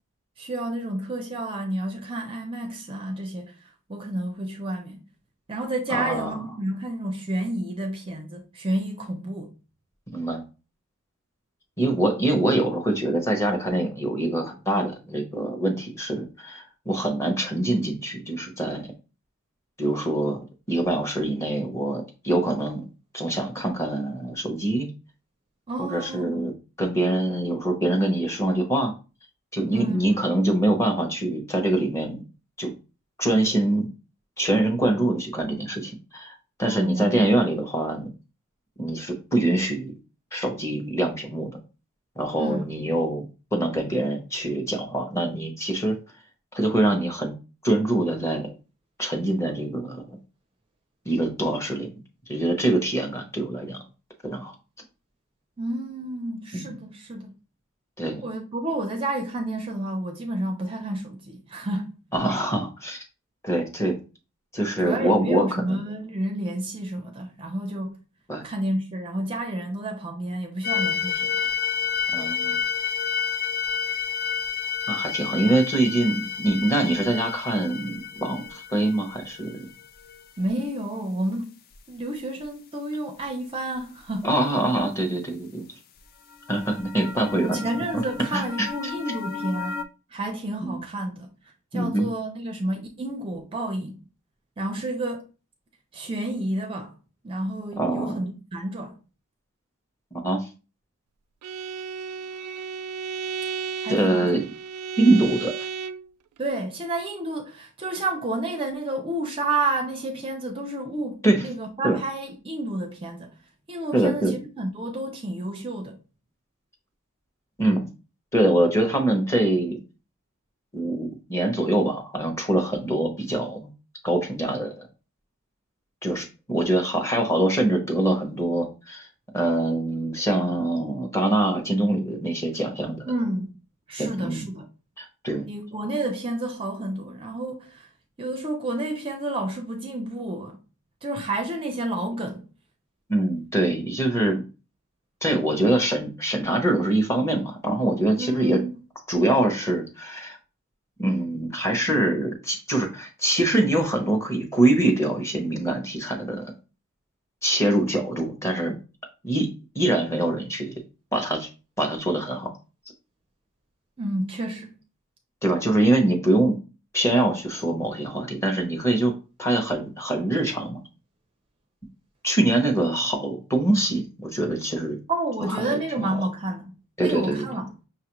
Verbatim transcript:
需要那种特效啊，你要去看 IMAX 啊这些，我可能会去外面。然后在家里的话，你啊，要看那种悬疑的片子，悬疑恐怖。明白。因为我因为我有时候会觉得在家里看电影有一个很大的那个问题是，我很难沉浸进去，就是在比如说一个半小时以内，我有可能总想看看手机，或者哦，是跟别人有时候别人跟你说上句话，就你你可嗯，能就没有办法去在这个里面就专心全神贯注的去干这件事情。但是你在电影哦，院里的话，你是不允许手机亮屏幕的，然后嗯，你又不能跟别人去讲话，那你其实它就会让你很专注的在沉浸在这个一个多小时里，就觉得这个体验感对我来讲非常好。嗯，是嗯，的，是的。对我不过我在家里看电视的话，我基本上不太看手机，啊，对对，就是主要也我没有什么我可能人联系什么的，然后就看对，电视，然后家里人都在旁边，也不需要联系谁。嗯，那还挺好，因为最近你那你是在家看网飞吗？还是没有，我们留学生都用爱一帆啊。啊啊啊啊！对对对对对，那个办会员的，我前阵子看了一部印度片，还挺好嗯看的，叫嗯哼做那个什么因果报应，然后是一个悬疑的吧，然后有很啊多反转，啊，还挺好呃，看。印度的对，现在印度就是像国内的那个误杀啊，那些片子都是误对，那个翻是拍印度的片子，印度的是的，是的，片子其实很多都挺优秀的。嗯，对的，我觉得他们这五年左右吧，好像出了很多比较高评价的，就是我觉得好，还有好多甚至得了很多，嗯，像戛纳金棕榈那些奖项的嗯，是的，是片子，嗯，的。对，比国内的片子好很多。然后有的时候国内片子老是不进步，就是还是那些老梗。嗯，对，就是这，我觉得审审查制度是一方面嘛，然后我觉得其实也嗯，主要是，嗯，还是其就是其实你有很多可以规避掉一些敏感题材的切入角度，但是依依然没有人去把它把它做得很好。嗯，确实。对吧？就是因为你不用偏要去说某些话题，但是你可以就拍的很很日常嘛。去年那个好东西，我觉得其实哦，我觉还得那个蛮好挺好的。看的，那个我对对对对对，看了。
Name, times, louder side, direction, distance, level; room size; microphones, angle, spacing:
voice 1, 0.4-3.5 3.9-5.0 5.5-9.5 25.7-26.5 29.7-30.0 36.6-37.2 42.4-42.7 55.6-57.3 58.2-62.0 64.8-67.9 68.4-71.4 80.4-81.5 81.9-84.3 87.4-89.8 90.1-91.3 91.7-94.0 94.6-95.2 95.9-96.9 97.2-99.0 103.8-104.3 106.4-113.3 113.7-116.0 133.1-133.5 133.9-134.7 135.4-137.9 138.2-140.6 141.0-142.4 148.2-148.7 164.0-164.7 175.1-177.7, right 1 dB, 25° right, 0.4 m, -30 dB
voice 2, 5.9-6.4 10.1-10.4 11.8-18.9 19.8-20.4 20.7-22.8 23.1-24.9 25.8-26.5 26.8-28.9 29.5-32.2 32.6-32.7 33.2-33.9 34.4-38.1 38.8-39.9 40.3-41.5 42.2-43.2 43.5-46.0 46.5-47.3 47.6-48.5 49.0-50.1 51.0-51.9 52.3-53.8 54.2-54.5 56.5-56.7 58.0-58.2 62.1-63.0 63.4-64.0 64.5-65.8 68.3-68.4 72.1-72.6 74.9-79.6 84.2-85.7 86.5-87.6 87.9-88.0 88.3-88.7 90.6-90.8 91.7-92.1 97.8-98.2 100.1-100.5 103.9-104.4 105.0-105.7 111.2-111.5 111.8-112.0 113.9-114.4 117.6-117.8 118.3-119.8 120.7-123.7 124.0-124.8 126.0-129.1 129.3-133.1 134.0-134.5 135.0-135.5 143.1-144.4 145.2-148.6 149.1-150.4 151.0-156.5 157.4-158.8 159.2-160.7 161.1-161.5 161.8-162.5 165.4-166.6 166.9-169.1 169.4-170.8 172.2-175.0 175.5-176.2 177.0-177.5, right 1 dB, 15° left, 0.8 m, -24 dB
sound 1, 70.6-80.2 86.3-89.8, left 7 dB, 40° left, 0.3 m, -30 dB
Bowed string instrument, 101.4-106.1, right 6 dB, 90° right, 0.3 m, -33 dB
5.8 x 2.4 x 3.0 m
head